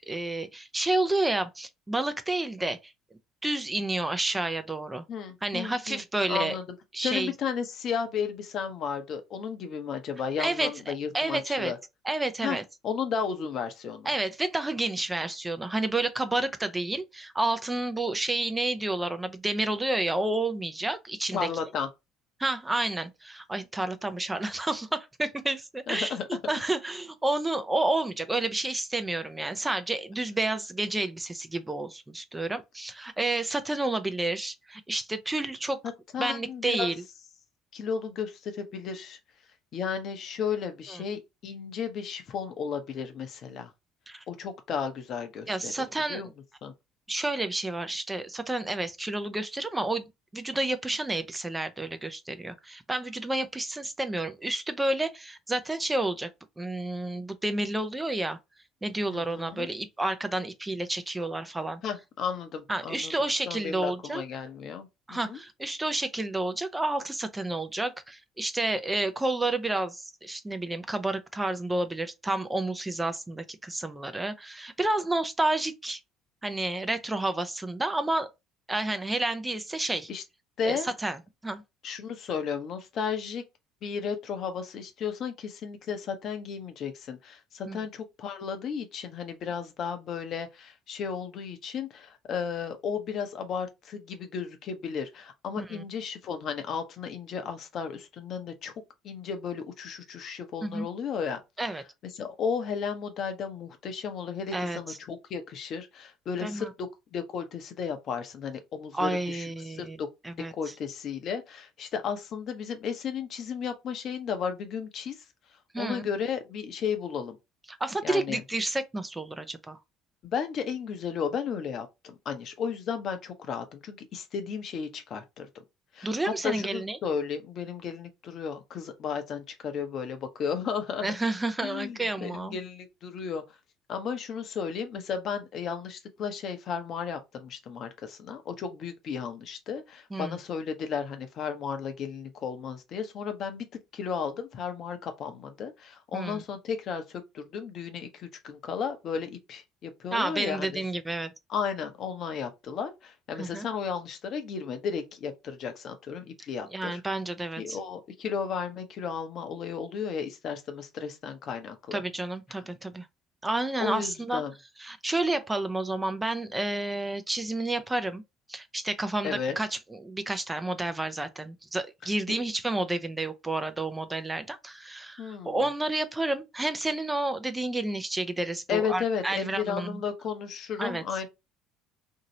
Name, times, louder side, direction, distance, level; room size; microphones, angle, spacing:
voice 1, 0.1-2.9 3.4-5.0 5.4-6.6 6.9-7.3 10.4-11.7 12.0-12.6 14.1-21.5 22.4-35.8 36.2-37.0 40.9-41.0 44.1-44.2 45.5-46.2 47.1-50.1 50.3-56.3 56.6-58.4 58.8-61.8 62.7-64.2 65.1-76.0 76.4-78.3 78.7-80.1 80.6-81.6 87.7-87.8 95.6-95.8 100.6-100.9 101.6-101.8 104.5-105.0 106.4-106.7 108.9-110.0 110.2-110.5 115.7-116.0 117.7-119.8 126.0-127.0 131.0-132.6 140.1-140.4 146.1-146.4 150.1-151.3 153.4-153.7 156.7-157.8 161.9-163.1 163.4-164.4 164.8-168.2 168.5-180.0 180.8-181.0, right 2 dB, 15° right, 0.5 m, -30 dB
voice 2, 5.1-6.0 6.3-6.6 7.0-11.8 12.4-12.6 12.8-14.1 21.3-21.9 25.9-26.2 36.1-36.9 37.7-39.2 39.7-43.7 44.3-46.3 46.6-46.7 59.1-59.7 61.8-63.1 63.5-65.4 80.1-80.2 80.6-80.9 81.8-83.4 83.8-98.7 99.0-101.4 102.0-110.1 110.4-115.2 115.7-117.4 118.0-118.4 120.2-125.5 125.9-131.1 131.6-133.4 133.9-143.7 143.9-150.8 151.5-157.0 157.6-162.0 163.8-164.5 169.2-169.6 172.3-172.4 175.2-175.6 178.7-181.3, left 6 dB, 50° left, 0.7 m, -34 dB
2.9 x 2.7 x 2.7 m
hypercardioid pair, 60°, 0 cm